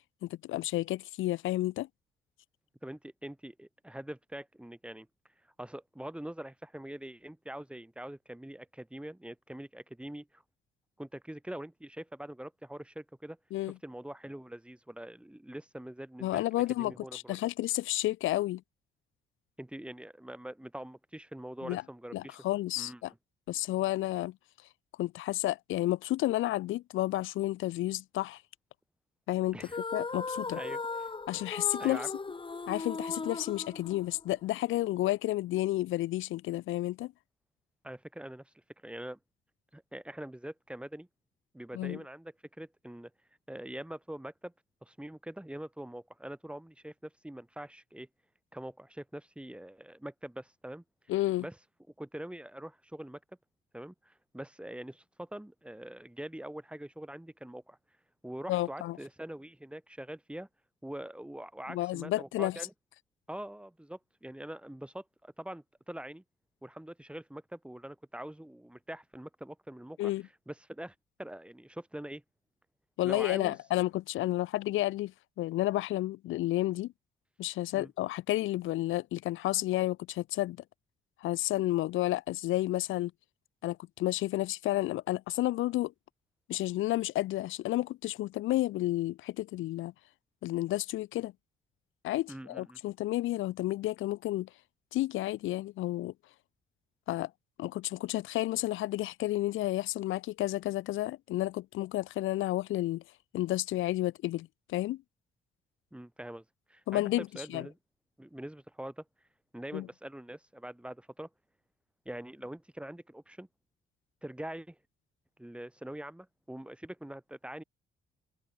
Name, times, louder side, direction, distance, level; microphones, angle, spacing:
voice 1, 0.2-1.9 13.5-13.7 16.2-18.6 21.6-21.8 22.1-23.1 23.5-24.3 25.0-28.4 29.3-29.6 29.9-30.6 31.3-32.0 32.7-37.1 41.7-42.0 51.1-51.4 58.5-59.0 61.7-62.6 70.0-70.2 73.0-75.1 75.4-76.9 77.4-80.6 81.2-83.1 83.6-85.9 86.5-89.9 90.4-91.3 92.0-94.5 94.9-96.1 97.1-97.3 97.6-103.0 103.3-105.0 106.9-107.7 109.7-109.9, left 16 dB, 85° left, 0.9 m, -31 dB
voice 2, 2.8-5.1 5.6-10.4 11.0-13.4 13.7-17.4 19.6-22.4 22.8-23.0 29.5-29.8 30.5-30.8 31.8-32.1 37.8-39.2 39.7-41.1 41.5-43.1 43.5-44.5 44.8-48.1 48.5-50.8 51.4-51.6 52.0-53.2 53.7-57.8 58.2-60.5 60.8-62.7 63.3-66.2 66.6-70.1 70.5-72.2 73.0-73.6 77.7-77.9 92.3-92.8 105.9-106.4 106.7-107.8 108.2-109.0 109.5-111.3 112.0-113.5 114.2-114.8 115.4-117.6, right 1 dB, 5° right, 3.1 m, -44 dB
sound 1, 29.6-34.5, left 4 dB, 25° left, 3.4 m, -38 dB
cardioid pair, 90°, 20 cm